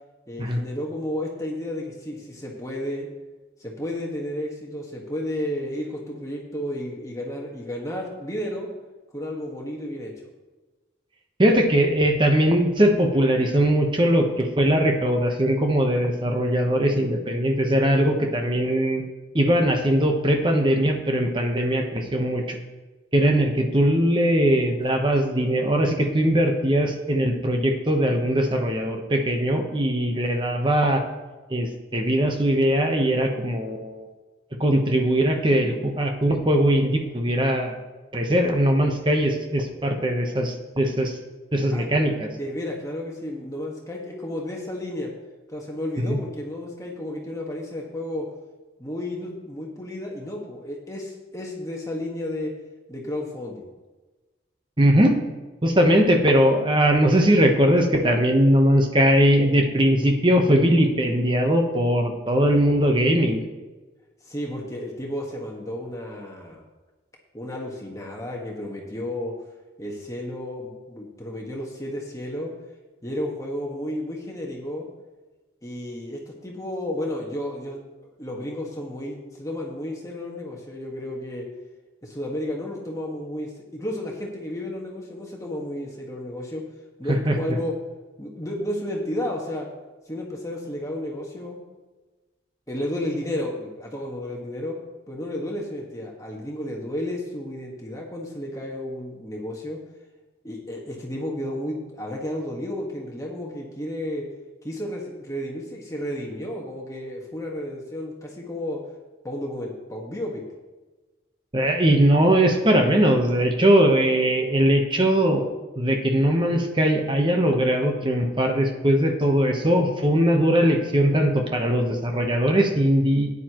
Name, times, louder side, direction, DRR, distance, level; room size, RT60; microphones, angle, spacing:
voice 1, 0.3-3.1 3.6-8.7 9.1-10.1 41.7-41.9 42.4-45.1 45.5-48.3 48.8-52.5 52.9-53.6 64.2-66.6 67.3-69.3 69.8-72.5 73.0-74.9 75.6-77.8 78.2-81.5 82.0-86.6 87.0-87.7 88.2-89.7 90.1-91.6 92.7-94.8 95.1-99.8 100.4-104.3 104.6-108.8 109.2-110.4, left 1 dB, 15° left, -1 dB, 1.6 m, -32 dB
voice 2, 11.4-19.0 19.3-22.6 23.1-31.0 31.5-34.1 34.6-37.7 38.1-41.2 41.5-42.3 46.0-46.2 54.8-55.2 55.6-63.4 87.1-87.6 111.5-123.3, right 1 dB, 25° right, 3 dB, 1.1 m, -20 dB
13.0 x 9.9 x 3.1 m, 1.2 s
head